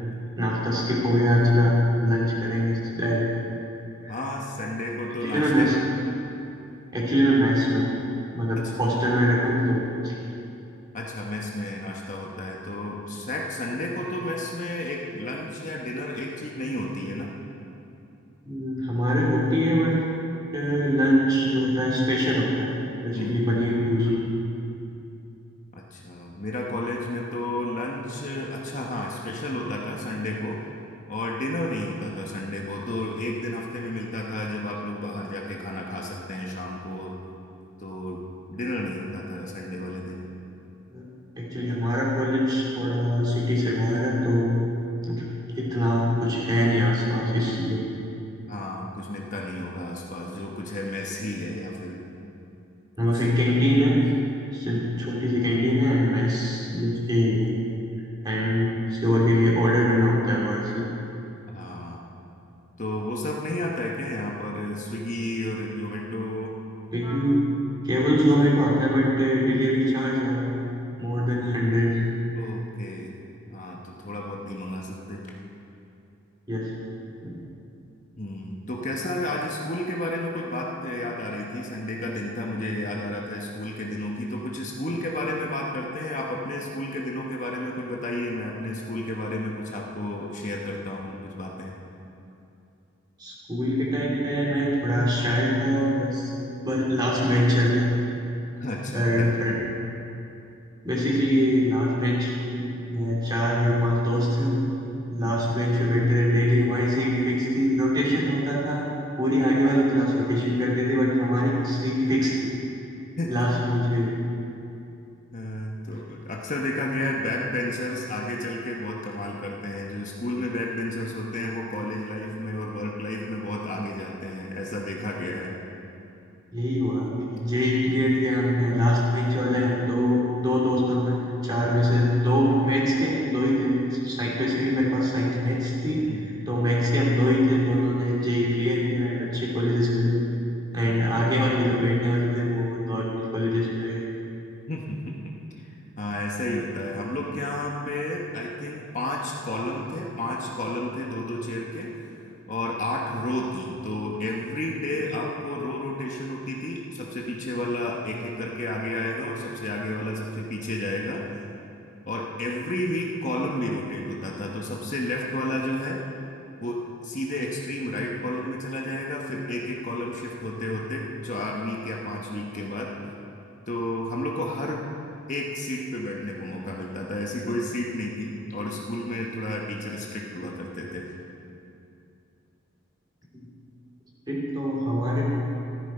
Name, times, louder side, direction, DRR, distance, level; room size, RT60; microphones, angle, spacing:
voice 1, 0.4-3.3 4.0-4.2 5.2-5.8 6.9-7.9 8.3-10.1 18.4-20.0 20.5-22.7 23.0-24.2 40.9-41.1 41.4-44.6 45.1-45.3 45.6-47.8 53.0-54.0 54.5-57.5 58.2-60.8 66.9-67.4 67.8-70.6 71.0-72.1 76.5-76.7 77.2-77.3 93.2-96.3 96.6-97.9 98.9-99.5 100.8-104.6 105.1-108.8 109.2-112.5 113.3-114.1 126.5-131.2 131.4-140.2 140.7-144.0 183.3-183.5 184.3-185.2, equal, 20° right, -5 dB, 2.9 m, -23 dB
voice 2, 4.1-5.7 8.5-8.8 10.9-17.3 23.1-23.4 25.7-30.6 31.1-37.1 37.8-38.2 38.5-40.3 48.5-52.0 53.0-53.2 54.7-54.9 61.5-62.0 62.8-66.6 72.4-73.1 73.5-75.2 78.2-91.8 98.6-99.3 105.2-105.4 113.2-113.5 115.3-125.5 136.1-136.3 144.7-145.7 146.0-161.2 162.1-166.0 166.6-172.9 173.7-174.8 175.3-181.1, left 1 dB, 40° left, -1 dB, 1.1 m, -31 dB
14.5 x 14.0 x 4.4 m, 2.7 s
head